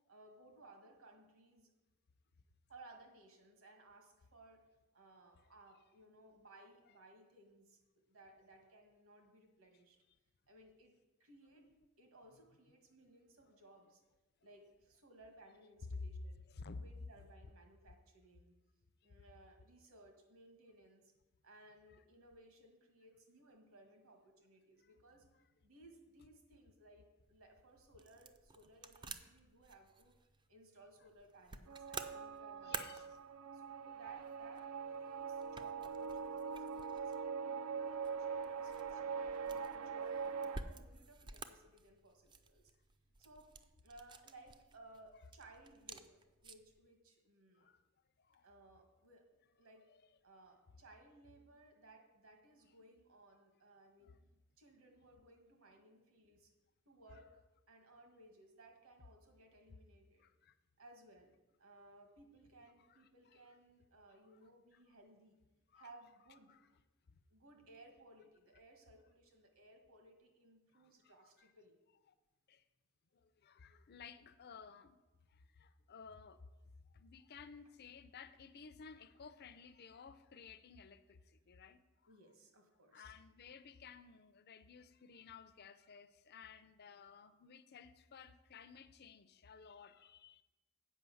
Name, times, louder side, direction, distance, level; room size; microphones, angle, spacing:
voice 1, 0.1-1.7 2.7-4.6 4.9-10.0 10.5-10.9 11.2-11.7 12.0-14.0 14.4-16.4 16.8-18.6 19.0-21.1 21.4-25.3 25.6-30.2 30.5-32.9 33.5-37.1 37.4-40.2 40.5-42.6 43.2-43.5 43.8-47.7 48.4-49.3 49.6-49.9 50.2-54.1 54.6-56.5 56.8-60.3 60.8-61.3 61.6-65.4 65.7-66.6 67.3-71.7 82.1-83.1, right 2 dB, 70° right, 1.6 m, -61 dB
voice 2, 16.5-16.8 19.2-19.3 21.9-22.0 24.8-25.0 25.3-25.4 32.6-33.2 47.5-47.8 48.2-48.5 49.9-50.1 54.0-54.2 57.1-57.2 60.2-60.5 62.9-63.4 65.7-65.9 66.5-66.7 67.1-67.2 70.7-71.1 71.4-71.5 72.5-72.6 73.1-75.0 75.3-76.5 76.8-81.8 82.9-90.4, left 5 dB, 45° left, 0.5 m, -55 dB
sound 1, 27.2-46.8, right 4 dB, 20° right, 0.4 m, -53 dB
sound 2, 31.7-40.6, right 6 dB, 85° right, 0.5 m, -43 dB
8.2 x 5.5 x 7.0 m
head